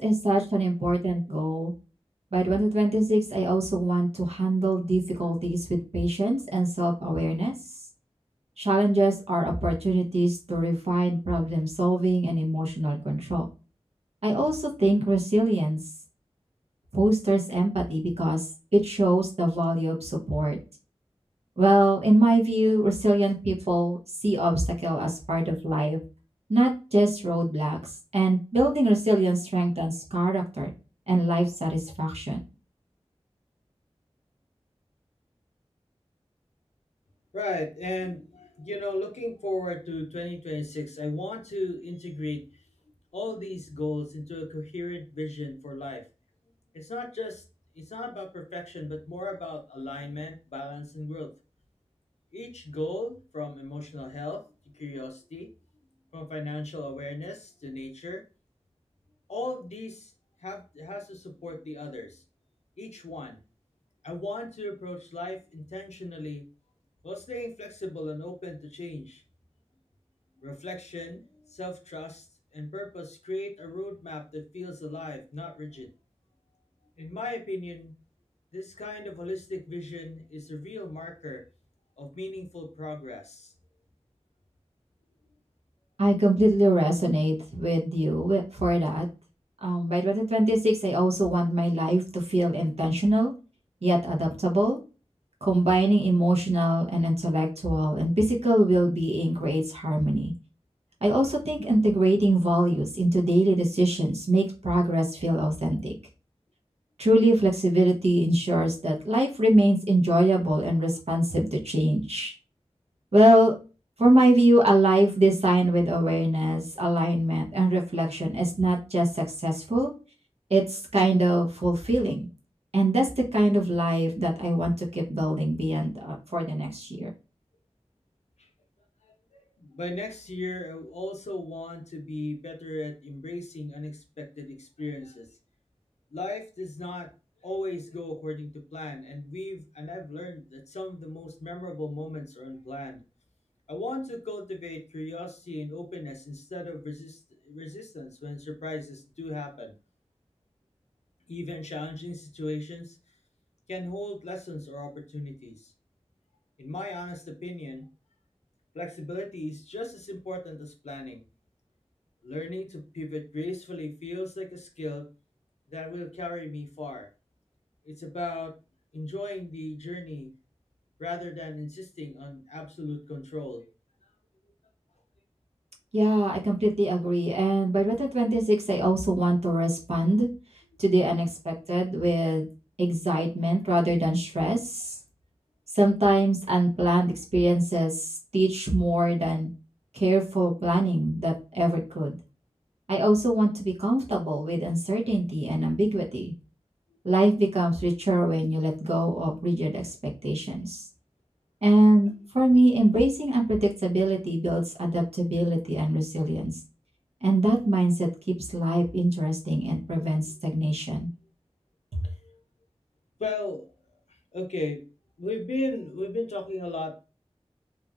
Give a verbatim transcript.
is such an important goal. By twenty twenty-six, I also want to handle difficulties with patience and self awareness. Challenges are opportunities to refine problem solving and emotional control. I also think resilience fosters empathy because it shows the value of support. Well, in my view, resilient people see obstacle as part of life, not just roadblocks, and building resilience strengthens character and life satisfaction. Right. And, you know, looking forward to twenty twenty-six, I want to integrate all these goals into a coherent vision for life. It's not just it's not about perfection, but more about alignment, balance, and growth. Each goal, from emotional health to curiosity, from financial awareness to nature, all of these have has to support the others. Each one. I want to approach life intentionally while staying flexible and open to change. Reflection, self trust, and purpose create a roadmap that feels alive, not rigid. In my opinion, this kind of holistic vision is a real marker of meaningful progress. I completely resonate with you with- for that. Um, by twenty twenty-six, I also want my life to feel intentional yet adaptable. Combining emotional and intellectual and physical well being creates harmony. I also think integrating values into daily decisions makes progress feel authentic. Truly, flexibility ensures that life remains enjoyable and responsive to change. Well, for my view, a life designed with awareness, alignment, and reflection is not just successful, it's kind of fulfilling. And that's the kind of life that I want to keep building beyond uh, for the next year. By next year, I also want to be better at embracing unexpected experiences. Life does not always go according to plan, and we've and I've learned that some of the most memorable moments are unplanned. I want to cultivate curiosity and openness instead of resist, resistance when surprises do happen. Even challenging situations can hold lessons or opportunities. In my honest opinion, flexibility is just as important as planning. Learning to pivot gracefully feels like a skill that will carry me far. It's about enjoying the journey rather than insisting on absolute control. Yeah, I completely agree. And by twenty twenty-six, I also want to respond to the unexpected with excitement rather than stress. Sometimes unplanned experiences teach more than careful planning that ever could. I also want to be comfortable with uncertainty and ambiguity. Life becomes richer when you let go of rigid expectations. And for me, embracing unpredictability builds adaptability and resilience. And that mindset keeps life interesting and prevents stagnation. Well, okay, we've been we've been talking a lot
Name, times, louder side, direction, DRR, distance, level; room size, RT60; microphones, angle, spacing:
voice 1, 0.0-1.7 2.3-7.5 8.6-13.4 14.2-15.8 16.9-18.5 18.7-20.6 21.6-24.0 24.2-26.0 26.5-30.7 31.1-32.4 86.0-89.1 89.6-93.3 93.8-94.8 95.4-100.3 101.0-105.9 107.0-112.3 113.1-113.5 114.0-119.9 120.5-122.3 122.7-127.1 175.9-180.3 180.8-182.4 182.8-184.9 185.7-189.5 189.9-192.2 192.9-196.3 197.0-200.9 201.6-206.5 207.2-208.1 208.5-211.1 211.9-212.0, right 1 dB, 70° right, 0 dB, 0.8 m, -23 dB
voice 2, 37.3-42.6 43.1-46.0 46.7-47.4 47.8-51.3 52.3-54.4 54.7-55.5 56.1-58.2 59.3-60.1 60.4-62.2 62.8-63.4 64.0-66.4 67.0-69.2 70.4-72.3 72.5-75.9 77.0-77.9 78.5-81.4 82.0-83.5 128.4-128.5 129.0-135.3 136.1-137.1 137.4-143.0 143.7-149.7 151.3-153.0 153.7-155.7 156.6-157.9 158.7-161.2 162.2-165.1 165.7-167.1 167.8-168.5 168.9-170.3 171.0-173.7 208.5-208.6 210.0-210.4 212.0-212.4 213.2-213.7 214.1-214.8 215.2-216.9, left 2 dB, 90° left, 3 dB, 0.6 m, -36 dB
3.0 x 2.4 x 2.4 m, 0.32 s
wide cardioid pair, 50°, 11 cm